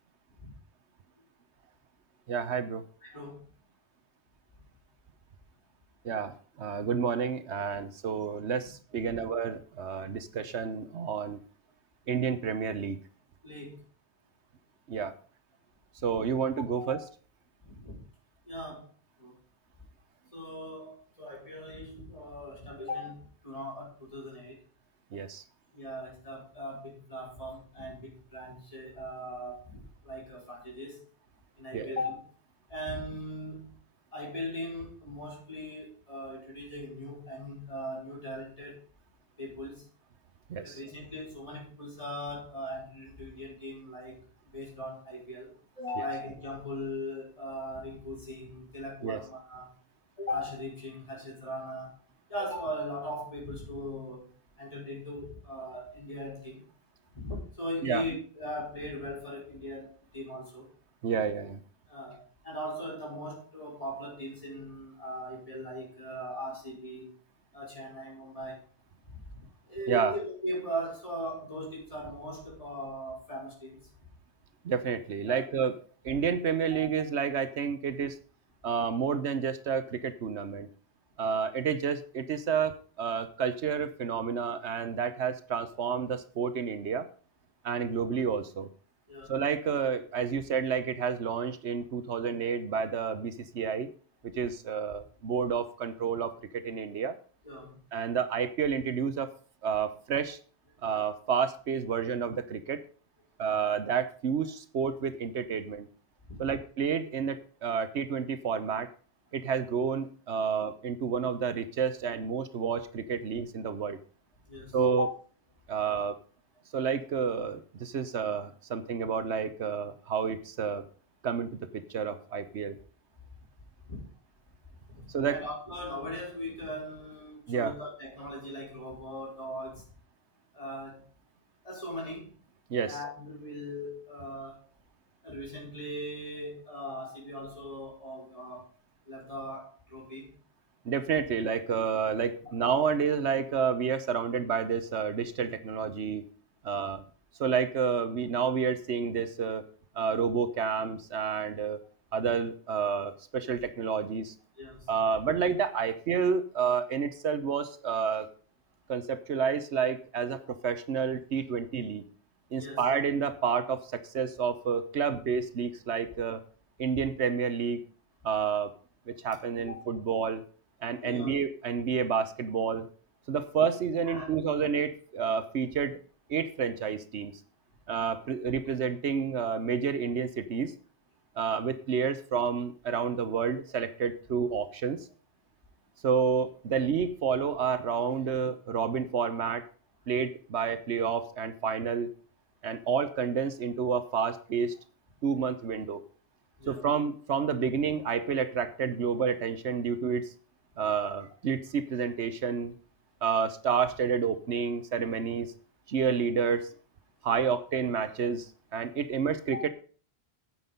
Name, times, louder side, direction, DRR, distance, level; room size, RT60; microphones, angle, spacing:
voice 1, 2.3-2.8 6.0-11.4 12.1-13.0 14.9-15.1 16.0-17.0 25.1-25.4 31.7-31.9 40.5-40.8 49.0-49.2 57.8-58.0 61.0-61.6 69.9-70.1 74.6-75.7 76.0-78.1 78.6-80.7 81.2-87.1 87.6-88.7 89.3-93.9 94.4-97.1 97.9-99.3 99.6-100.4 100.8-102.8 103.4-105.9 106.4-108.9 109.3-114.0 114.7-115.1 115.7-116.2 116.7-120.8 121.2-122.8 125.1-125.4 127.5-127.7 132.7-133.0 140.8-146.2 146.6-147.0 147.4-149.6 149.9-151.8 152.1-154.3 154.9-158.3 158.9-162.0 162.5-166.4 166.8-167.8 168.2-168.7 169.1-170.4 170.8-172.9 173.3-176.0 176.3-177.3 177.9-180.7 181.4-185.0 186.0-189.7 190.1-192.1 192.6-194.7 195.2-196.0 196.7-200.3 200.8-202.7 203.2-205.5 205.9-206.7 207.2-209.7, right 6 dB, 85° right, 12 dB, 1.2 m, -30 dB
voice 2, 3.0-3.5 9.1-9.2 13.4-13.8 16.8-17.0 17.6-17.9 18.5-18.9 19.2-19.3 20.3-24.6 25.7-31.0 31.6-32.3 32.7-33.7 34.1-38.8 39.4-39.8 40.6-49.7 50.2-51.9 52.3-54.3 54.6-56.6 57.1-59.9 60.1-60.7 61.9-67.1 67.5-68.6 69.0-73.8 75.3-75.5 83.1-83.2 89.1-89.3 97.4-97.7 106.3-106.5 114.5-115.1 123.9-124.0 124.9-129.8 130.5-131.1 131.6-132.3 132.8-134.6 135.2-138.7 139.1-140.3 154.6-154.9 162.6-162.8 166.9-167.0 169.6-169.8 171.0-171.4 174.0-174.3 196.6-196.9 207.2-207.5 209.5-209.6, equal, 30° left, -3 dB, 5.1 m, -39 dB
9.7 x 7.7 x 5.3 m, 0.41 s
omnidirectional pair, 1.1 m